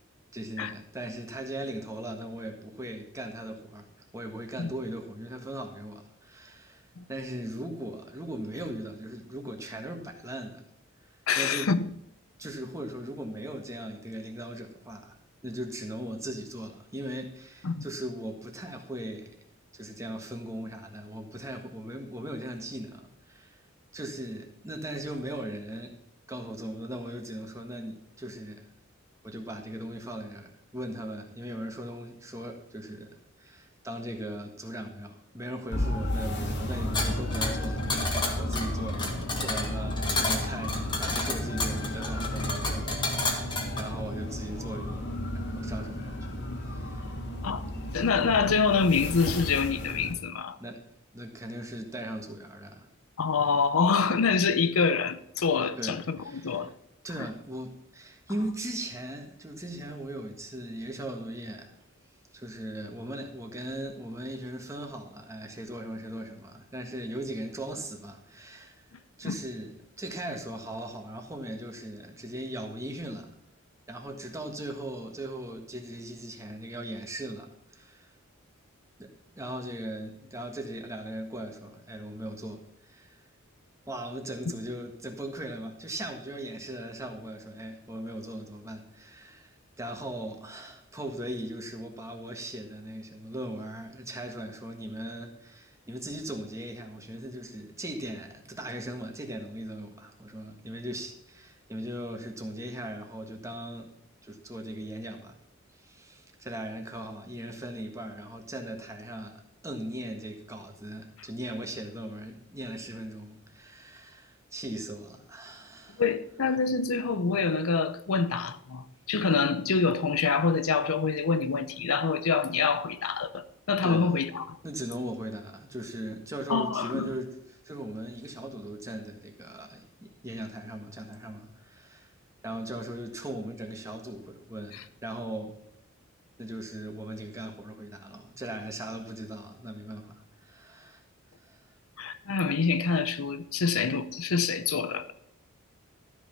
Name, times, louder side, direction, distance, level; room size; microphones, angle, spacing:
voice 1, 0.3-3.9 4.1-10.6 11.3-11.7 12.4-15.2 15.4-19.4 19.7-23.6 23.9-26.0 26.3-28.7 29.2-39.1 39.4-46.3 46.6-47.2 50.6-50.8 51.1-52.9 55.8-56.7 57.0-61.8 62.3-68.8 69.2-73.3 73.9-78.1 79.0-83.2 83.9-103.9 104.2-105.4 105.7-116.0 123.8-124.2 124.6-132.1 132.4-135.7 136.4-141.0 141.4-141.6, right 1 dB, 15° right, 1.5 m, -39 dB
voice 2, 11.3-11.8 17.6-17.8 47.4-47.6 47.9-50.6 53.2-56.7 69.2-69.4 116.0-124.6 126.5-127.1 134.7-134.8 142.0-145.1, left 5 dB, 90° left, 0.7 m, -26 dB
sound 1, 35.7-50.1, left 1 dB, 55° left, 1.8 m, -33 dB
sound 2, 36.9-43.9, left 2 dB, 25° left, 1.7 m, -31 dB
13.0 x 5.5 x 5.7 m
head